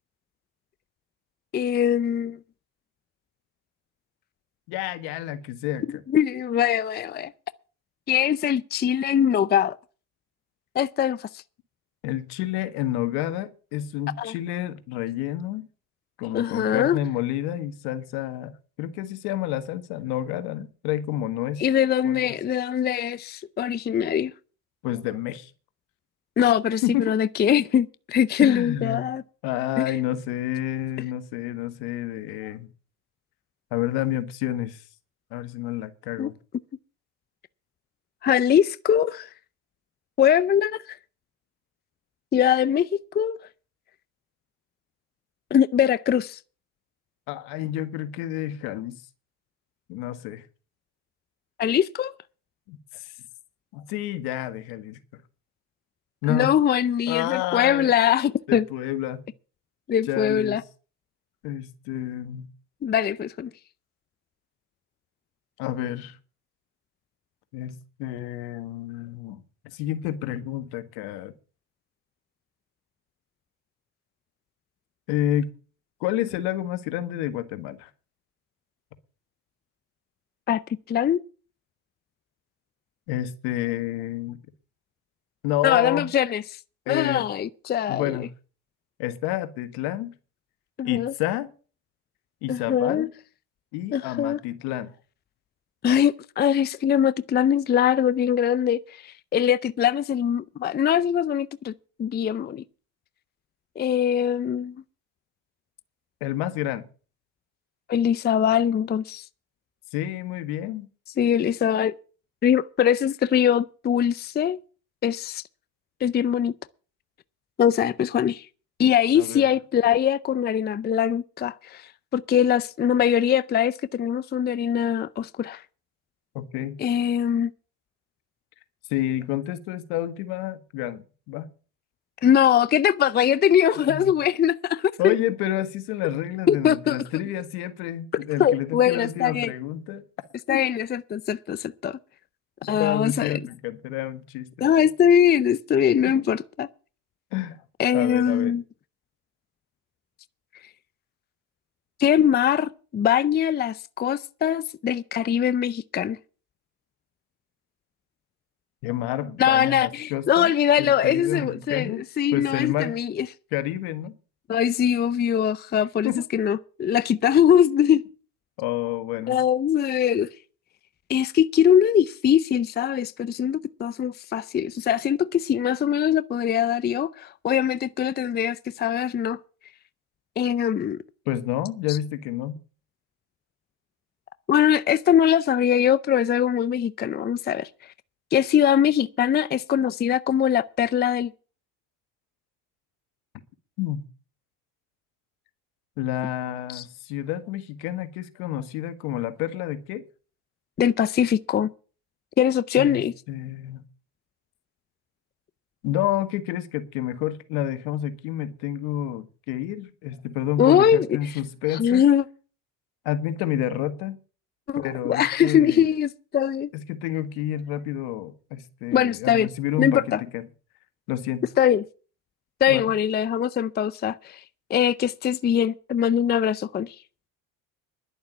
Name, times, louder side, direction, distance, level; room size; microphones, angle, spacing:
voice 1, 1.5-2.4 6.1-7.3 8.1-9.8 10.8-11.3 14.2-14.3 16.3-17.0 21.6-24.3 26.4-29.2 29.8-29.9 36.2-36.3 38.2-39.3 40.2-41.0 42.3-42.9 43.1-43.4 45.5-46.4 51.6-52.1 56.3-58.6 59.9-60.6 62.8-63.5 80.5-80.6 80.9-81.2 85.6-86.4 86.9-88.2 90.8-91.1 92.5-93.1 93.9-94.4 95.8-101.7 102.0-102.6 103.8-104.7 107.9-109.2 111.2-111.9 112.4-114.6 115.0-115.4 116.0-116.5 117.6-118.5 118.8-121.8 122.1-125.6 126.8-127.5 132.2-135.1 136.5-137.0 138.4-139.5 140.5-142.0 142.6-143.4 144.6-146.7 147.8-148.6 152.0-156.2 159.4-163.3 164.5-168.0 169.3-170.3 171.1-179.4 180.4-181.0 184.5-187.7 188.3-191.3 196.7-196.8 200.8-201.7 202.4-203.1 210.6-211.4 211.7-212.2 214.7-216.7 218.9-219.5 219.8-220.2 221.6-221.8 222.6-224.4 224.7-227.0, left 9 dB, 25° left, 0.5 m, -22 dB
voice 2, 4.7-6.0 12.0-15.7 16.2-18.5 18.8-21.6 22.0-22.4 24.8-25.5 26.4-26.5 26.8-27.1 28.4-29.1 29.4-32.7 33.7-34.8 35.3-36.3 47.3-49.0 49.9-50.4 52.7-53.1 53.7-55.0 56.2-56.5 57.1-57.9 58.5-59.3 60.1-60.6 61.4-62.5 65.6-66.2 67.5-71.3 75.1-75.5 76.0-77.9 83.1-84.4 85.4-86.1 86.9-87.3 87.9-88.3 89.0-90.1 90.8-91.5 92.4-93.1 93.7-94.9 106.2-106.9 109.9-110.9 119.2-119.5 126.4-126.8 128.9-131.5 133.9-134.1 135.0-140.0 140.5-140.7 142.6-144.7 146.0-146.3 147.3-147.6 147.9-148.6 158.8-160.5 160.8-162.0 162.3-163.0 163.5-164.1 166.0-166.3 168.6-169.4 181.3-182.6 193.8-194.1 196.0-200.0 202.8-203.8 205.8-212.0 213.1-214.2 214.8-215.9 216.7-220.4 221.1-221.5 222.7-222.8, left 13 dB, 80° left, 1.7 m, -29 dB
11.0 x 7.0 x 9.4 m
supercardioid pair, 100°, 38 cm